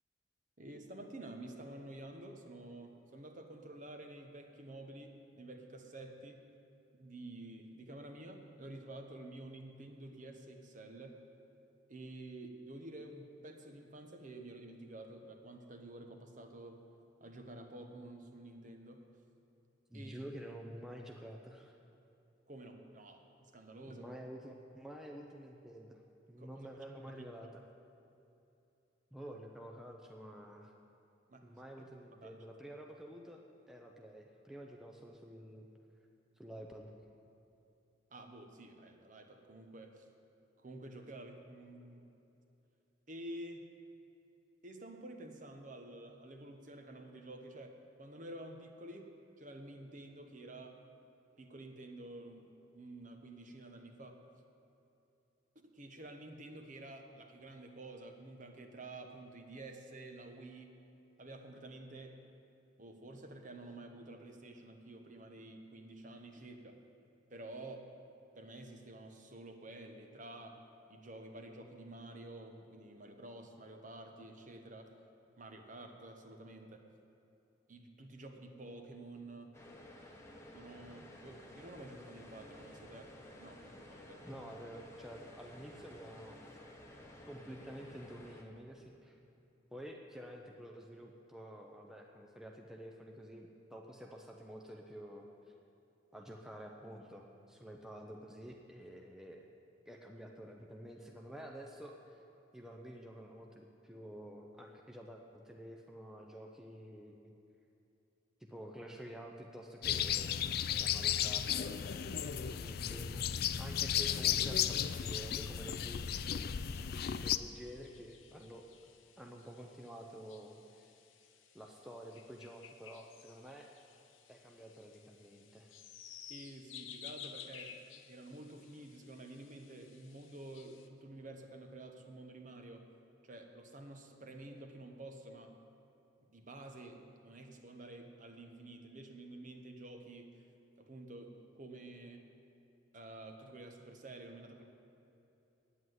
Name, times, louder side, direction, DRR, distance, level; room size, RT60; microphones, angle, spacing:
voice 1, 0.6-6.4 6.9-11.2 11.9-16.8 17.2-19.0 19.9-20.3 22.5-24.1 26.4-26.7 27.1-27.2 27.4-27.5 31.3-31.5 32.2-32.4 38.1-40.1 40.6-42.0 43.1-43.7 44.6-49.1 49.4-50.8 51.4-52.5 52.7-54.2 55.5-60.7 61.2-62.2 62.8-66.7 67.3-67.8 68.3-70.6 70.9-74.9 75.4-76.8 77.7-79.5 80.5-84.4 113.8-114.1 126.3-127.8 128.1-132.8 133.2-135.6 136.3-140.4 140.8-142.2 142.9-144.6, right 1 dB, 40° right, 4 dB, 1.0 m, -50 dB
voice 2, 19.9-21.7 23.9-26.0 26.3-27.6 29.1-30.7 31.4-33.4 33.7-35.7 36.4-36.9 84.2-86.4 87.3-89.2 89.7-95.5 96.1-99.5 99.9-102.2 102.5-107.3 108.4-110.5 110.8-116.7 117.0-118.7 119.2-120.9 121.5-123.7 124.3-125.7, equal, 5° right, 0 dB, 0.6 m, -50 dB
sound 1, 79.5-88.4, left 1 dB, 15° left, 1.0 m, -54 dB
sound 2, 109.8-117.4, left 9 dB, 50° left, 0.3 m, -34 dB
sound 3, 113.9-130.9, left 8 dB, 90° left, 0.8 m, -56 dB
9.3 x 8.6 x 9.4 m, 2.8 s
head